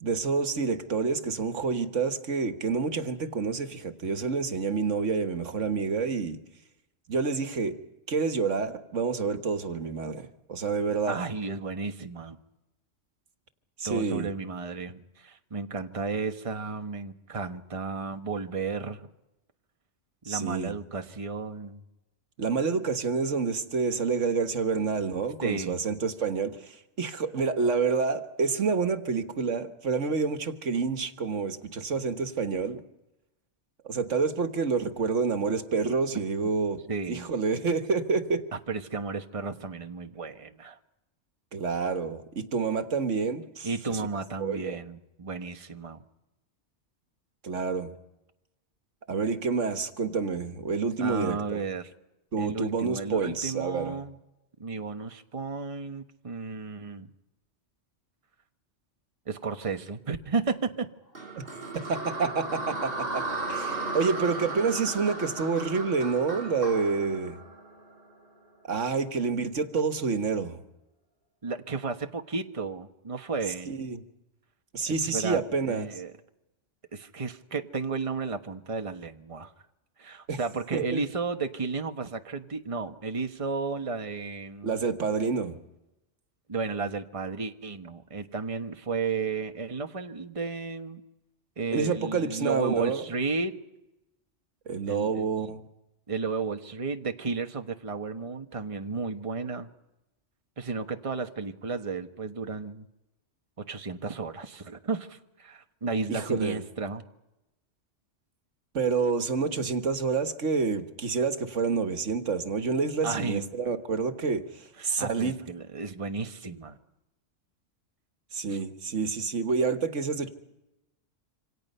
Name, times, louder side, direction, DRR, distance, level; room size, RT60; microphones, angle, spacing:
voice 1, 0.0-6.4 7.1-7.8 8.1-11.2 13.8-14.3 20.3-20.7 22.4-32.8 33.8-36.8 37.1-38.4 41.5-44.0 44.4-44.9 47.4-47.9 49.1-51.6 52.3-54.0 61.7-63.2 63.5-67.4 68.7-70.6 73.7-74.0 74.7-75.9 80.3-80.4 80.7-81.0 84.6-85.6 91.7-93.0 94.7-95.6 106.1-106.6 108.7-115.4 118.3-120.3, right 5 dB, 85° right, 8 dB, 1.8 m, -28 dB
voice 2, 11.1-12.4 13.8-19.1 20.2-21.8 25.4-25.8 36.9-37.3 38.5-40.8 43.6-46.0 51.0-51.9 52.4-54.2 54.6-57.1 59.3-60.9 71.4-73.7 74.9-76.1 76.9-79.5 80.0-84.7 86.5-91.0 91.6-93.6 94.9-95.5 96.1-99.7 100.6-102.9 103.6-107.0 113.0-113.5 114.8-116.8 118.5-118.6, right 4 dB, 30° right, 6 dB, 1.3 m, -33 dB
sound 1, 61.1-68.3, right 2 dB, 50° right, 5.3 m, -35 dB
27.0 x 25.5 x 5.6 m, 0.94 s
omnidirectional pair, 1.2 m